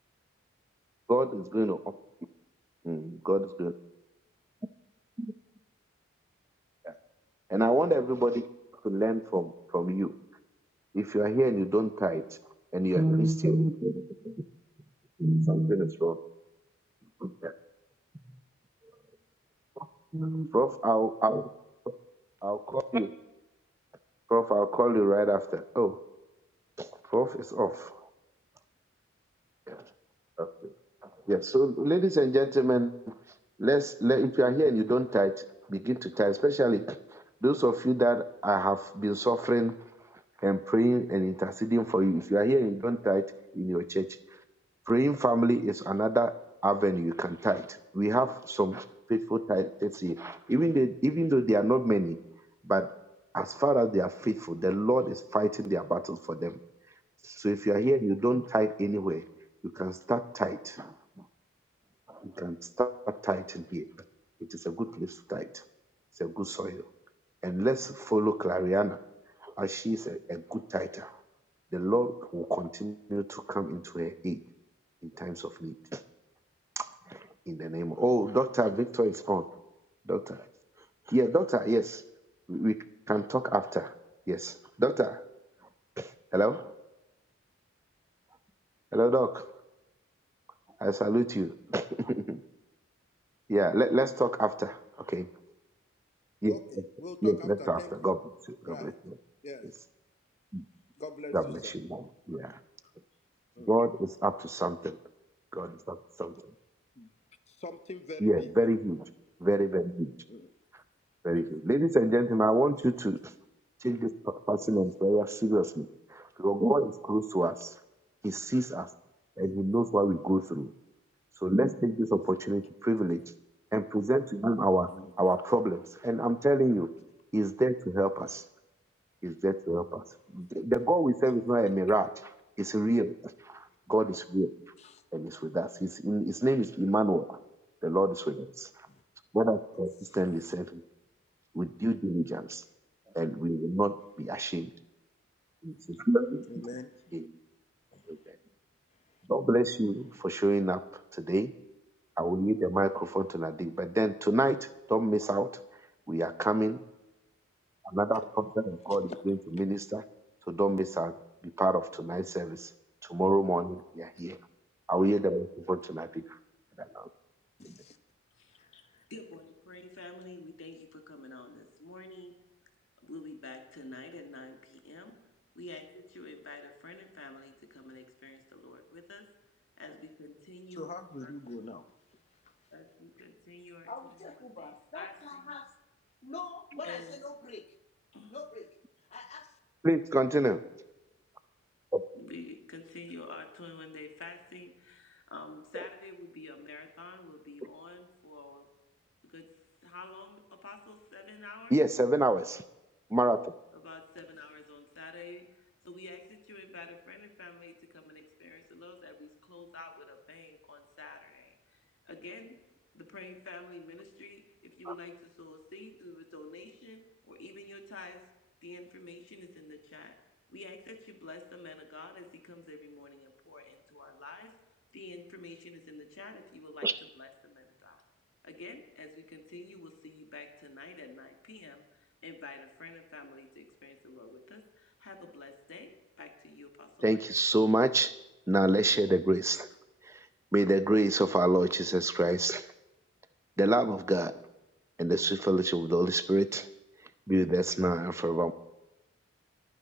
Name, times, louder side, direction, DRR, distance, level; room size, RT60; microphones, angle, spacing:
voice 1, 1.1-1.8 2.9-3.7 7.5-8.5 8.8-10.1 10.9-12.2 12.7-14.3 15.2-16.2 17.2-17.5 20.1-21.5 22.4-23.1 24.3-26.0 26.8-28.0 29.7-29.8 30.4-30.7 31.3-33.1 33.6-35.4 35.7-39.8 40.4-43.3 43.5-44.1 44.9-46.3 46.6-52.2 52.6-52.9 53.3-56.6 57.2-59.3 59.6-60.9 62.1-63.9 64.5-65.6 66.2-66.8 67.4-69.0 69.4-71.1 71.7-74.4 75.0-76.0 76.8-79.5 80.1-80.4 81.1-82.0 82.5-83.9 84.3-85.2 86.0-86.7 88.9-89.5 90.8-92.4 93.5-94.8 95.1-95.3 96.4-96.5 97.2-98.2 98.6-98.9 100.5-100.6 101.3-102.6 103.7-105.0 105.5-106.3 108.2-109.0 109.4-110.1 111.2-113.2 113.8-117.7 118.2-118.9 119.4-120.7 121.4-123.2 123.7-124.9 125.2-126.9 127.3-128.4 129.2-130.0 130.3-132.1 132.6-133.1 133.5-134.5 135.1-137.4 137.8-138.7 139.3-140.8 141.5-142.6 143.1-144.7 145.6-146.5 147.1-147.2 148.1-148.2 149.3-150.8 151.1-151.5 152.2-155.5 156.1-156.8 157.8-160.0 160.5-161.1 161.4-162.7 163.1-164.4 164.9-166.2 166.9-167.1 167.6-167.7 189.8-190.6 191.9-192.0 201.7-202.6 203.1-203.5 214.9-215.0 226.8-226.9 237.0-238.1 238.5-239.7 240.1-240.2 240.5-242.7 243.6-244.3 245.0-246.7 247.3-248.5, right 1 dB, 15° right, 12 dB, 0.5 m, -28 dB
voice 2, 96.4-98.1 98.6-98.9 99.4-99.7 101.0-101.7 103.6-103.7 107.0-107.1 107.5-108.5 110.3-110.5 114.5-114.7 117.1-117.3 119.4-119.6 124.9-125.1 130.3-130.5 134.8-135.0 138.9-139.0 139.7-139.8 145.7-146.0 146.5-147.3 147.9-148.2 158.9-159.2 167.6-168.0 168.6-169.0 180.8-181.8 183.9-185.7 186.2-187.7 188.3-188.8 189.1-189.6, left 3 dB, 35° left, 11 dB, 0.7 m, -44 dB
voice 3, 168.3-168.8 169.1-172.3 173.0-175.2 175.6-179.2 179.8-180.9 181.2-181.3 182.7-183.9 184.3-185.5 186.8-187.2 188.1-188.4 192.1-198.7 199.2-199.5 199.8-201.8 203.7-212.5 212.9-218.2 218.6-220.2 220.5-224.5 224.9-226.9 227.1-228.0 228.4-237.2, left 3 dB, 80° left, 5 dB, 2.0 m, -48 dB
24.5 x 9.7 x 4.0 m, 0.98 s
head